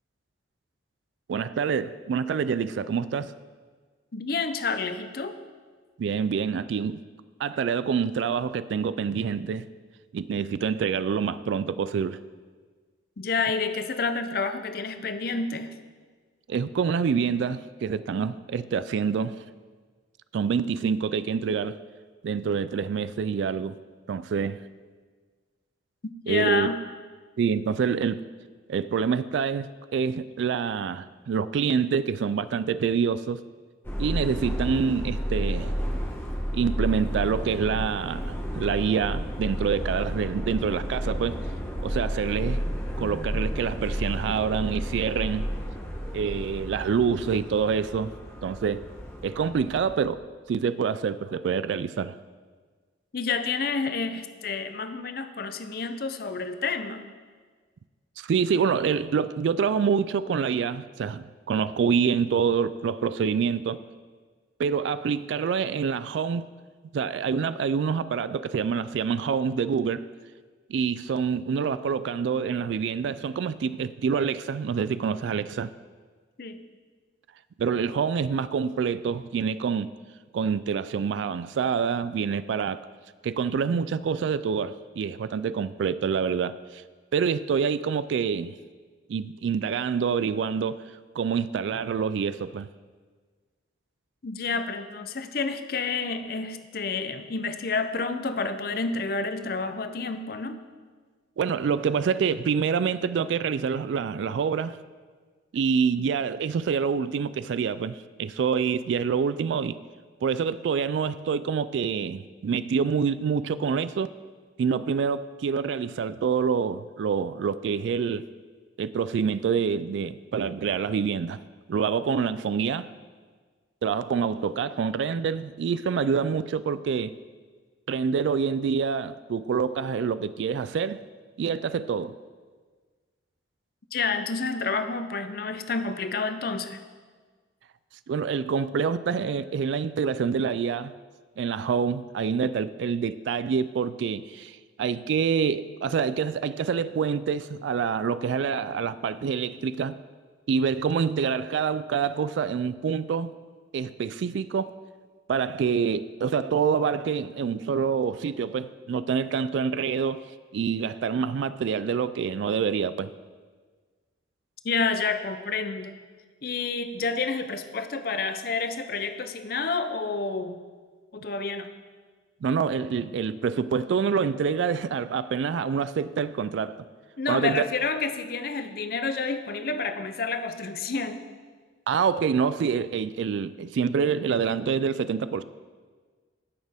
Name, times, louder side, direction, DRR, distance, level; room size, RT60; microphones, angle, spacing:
voice 1, 1.3-3.3 6.0-7.0 7.4-9.6 10.1-12.2 16.5-19.3 20.3-21.8 22.2-23.7 24.1-24.6 26.3-26.8 27.4-28.2 28.7-33.4 34.0-35.7 36.5-41.4 41.8-42.6 43.0-45.5 46.1-48.1 48.4-48.8 49.2-50.2 50.5-52.2 58.2-63.8 64.6-66.5 66.9-70.0 70.7-75.7 77.6-79.9 80.3-82.8 83.2-86.8 87.1-88.6 89.1-90.8 91.2-92.7 101.4-104.8 105.5-109.8 110.2-114.1 114.6-118.2 118.8-121.4 121.7-122.9 123.8-127.1 127.9-131.0 131.4-132.1 138.1-140.9 141.4-150.0 150.5-153.3 153.7-154.7 155.3-160.2 160.5-163.1 172.4-176.8 177.3-177.6 181.9-185.4, right 6 dB, 80° right, 16 dB, 0.3 m, -26 dB
voice 2, 4.1-5.3 13.2-15.7 26.3-26.8 53.1-57.0 76.4-76.6 94.2-100.6 133.9-136.8 164.6-166.0 166.4-170.6 171.1-171.7 177.2-181.2, left 4 dB, 55° left, 9 dB, 0.6 m, -29 dB
Subway metro underground, 33.8-50.0, equal, 10° left, 1.0 m, -32 dB
15.5 x 6.5 x 3.5 m, 1.5 s
head